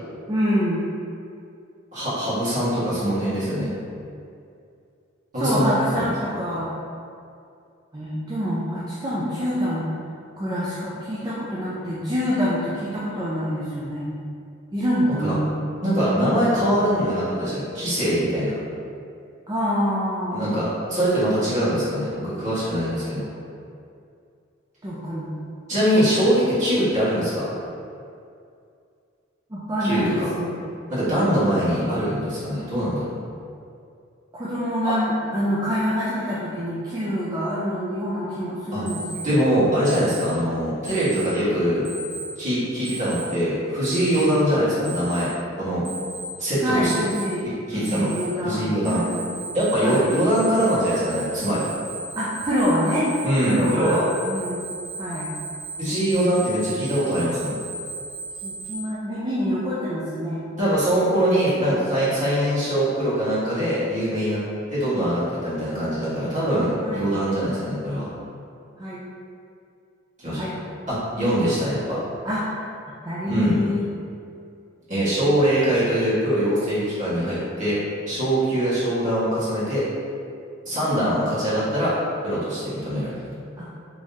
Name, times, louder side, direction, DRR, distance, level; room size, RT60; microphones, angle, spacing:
voice 1, 0.3-0.8 5.3-6.7 7.9-9.9 10.4-14.1 14.7-15.5 16.6-16.9 19.5-20.5 24.8-25.3 29.5-30.5 34.3-39.4 46.6-47.4 47.7-49.3 49.8-50.1 52.1-53.1 53.4-54.6 55.0-55.3 58.4-60.5 66.8-67.1 68.8-69.0 70.3-70.6 72.2-72.6 73.0-73.8 83.6-83.7, equal, 20° right, -8 dB, 0.4 m, -26 dB
voice 2, 1.9-3.7 5.3-6.1 15.2-15.3 15.8-18.6 20.3-23.2 25.7-27.5 29.8-30.3 30.9-33.0 34.8-35.0 38.7-38.8 39.2-41.8 42.4-45.3 45.6-45.8 46.4-46.9 47.4-48.1 48.4-49.0 49.5-51.7 53.2-54.0 55.8-57.5 60.6-64.4 64.7-68.1 70.2-70.5 70.9-72.0 73.3-73.5 74.9-77.8 78.1-79.8 80.6-81.9 82.2-83.2, equal, 40° right, -11 dB, 1.5 m, -23 dB
Alarm, 38.9-39.2 39.8-40.2 40.8-41.2 41.8-42.2 42.8-43.2 43.8-44.2 44.8-45.2 45.8-46.2 46.8-47.2 47.8-48.2 48.8-58.7, right 5 dB, 75° right, 1.0 m, -35 dB
3.5 x 3.0 x 2.7 m, 2.4 s
head